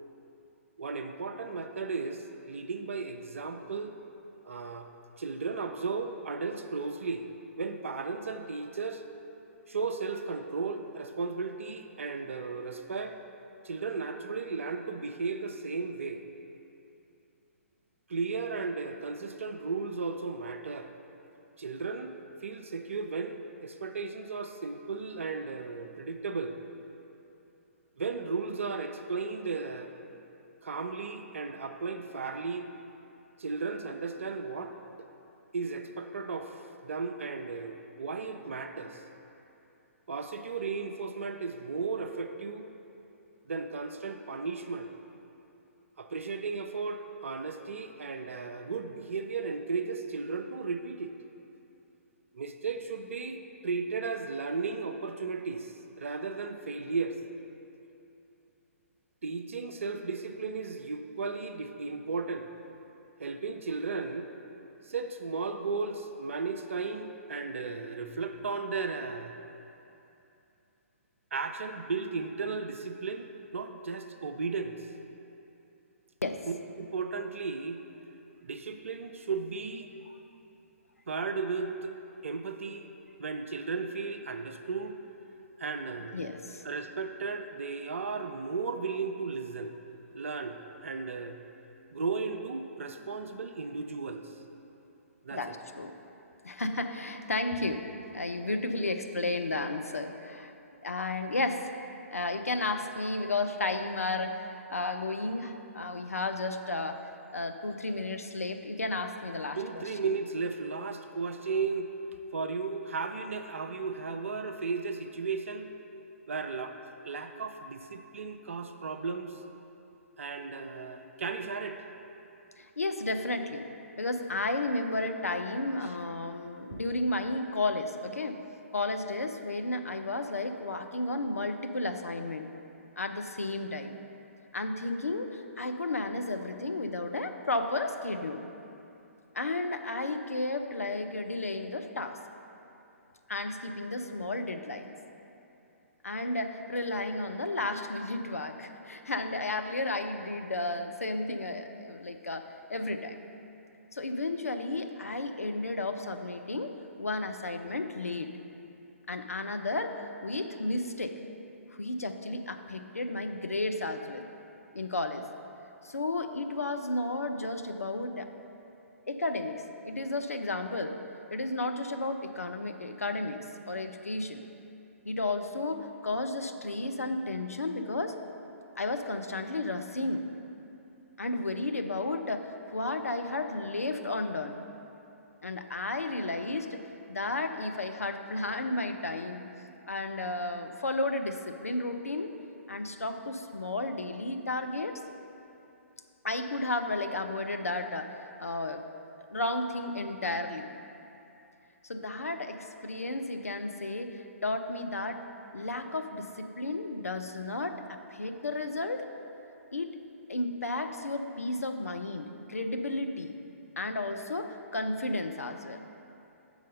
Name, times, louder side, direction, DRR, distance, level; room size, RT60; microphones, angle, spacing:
voice 1, 0.8-3.9 4.5-4.9 5.2-7.2 7.6-9.0 9.7-13.2 13.6-16.2 18.1-20.9 21.6-22.1 22.4-26.5 28.0-29.9 30.6-32.7 33.4-34.8 35.5-39.0 40.1-42.7 43.4-44.9 46.0-51.1 52.3-57.2 59.2-62.5 63.2-64.3 64.8-69.3 71.3-73.3 73.5-74.9 76.5-77.8 78.4-79.9 81.1-81.9 82.2-82.9 83.2-85.0 85.6-86.3 86.6-89.7 90.1-91.4 91.9-94.4 95.2-95.4 98.5-98.9 109.5-111.9 112.3-115.7 116.3-116.8 117.0-119.4 120.2-121.8 126.7-126.8, right 4 dB, 60° right, 6 dB, 0.4 m, -35 dB
voice 2, 86.1-86.6 95.3-96.0 96.4-97.8 98.1-100.5 100.8-101.7 102.1-104.4 104.7-107.0 107.3-109.8 122.6-123.7 124.0-128.4 128.7-132.5 133.0-134.0 134.5-138.5 139.3-142.2 143.3-144.9 146.0-152.4 152.7-153.2 153.9-158.3 159.1-161.1 161.7-164.2 164.7-165.3 165.8-168.3 169.1-171.0 171.3-174.4 175.0-178.2 178.8-180.3 181.2-184.6 185.4-186.8 187.1-189.5 189.9-192.3 192.7-195.0 196.2-198.8 199.3-200.7 201.8-205.2 205.5-209.0 209.7-210.0 210.3-213.3 213.8-215.8, left 2 dB, 75° left, 6 dB, 0.5 m, -33 dB
6.4 x 4.9 x 5.2 m, 2.8 s
figure-of-eight pair, 125°, 8 cm